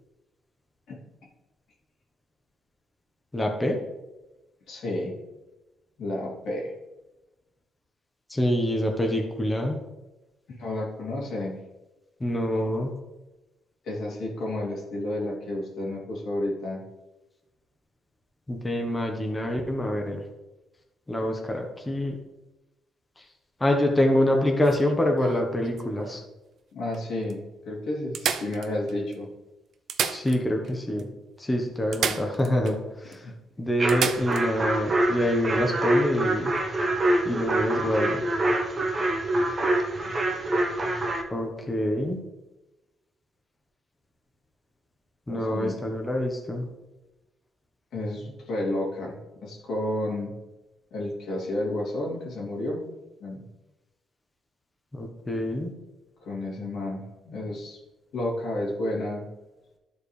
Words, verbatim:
La P. Sí, la P. Sí, esa película. ¿No la conoce? No. Es así como el estilo de la que usted me puso ahorita. De Imaginarium, a ver, la voy a buscar aquí. Ah, yo tengo una aplicación para guardar películas. Ah, sí, creo que sí, sí me habías dicho. Sí, creo que sí. Sí, sí te voy a contar. De, y, la, y ahí me las pongo y, y me las guardo. Ok. No, esta no la he visto. Es re loca. Es con el que hacía el Guasón, que se murió. Bueno, ok. Con ese man. Es loca, es buena.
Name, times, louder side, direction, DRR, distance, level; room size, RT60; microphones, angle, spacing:
voice 1, 3.3-3.8 8.3-9.8 12.2-12.9 18.5-20.2 21.1-22.2 23.6-26.2 30.1-31.1 31.4-33.3 33.6-36.5 37.2-38.2 41.3-42.2 45.3-46.7 54.9-55.7, left 1 dB, 15° left, 1 dB, 1.2 m, -26 dB
voice 2, 4.7-5.1 6.0-6.7 10.5-11.6 13.8-16.8 26.7-29.3 33.2-33.3 45.3-45.8 47.9-50.3 50.9-52.8 53.2-53.4 56.2-57.8 58.1-59.3, left 1 dB, 70° left, -3 dB, 2.8 m, -31 dB
sound 1, 24.6-26.3 26.9-27.0 27.3-27.4 28.1-29.1 29.7-30.7 31.0-31.1 31.9-32.8 33.1-33.2 33.9-34.5 36.4-36.6, right 7 dB, 65° right, 0.6 m, -31 dB
sound 2, 33.8-41.2, right 1 dB, 30° right, 1.2 m, -25 dB
12.5 x 4.5 x 3.4 m, 1.0 s
cardioid pair, 90°, 0 cm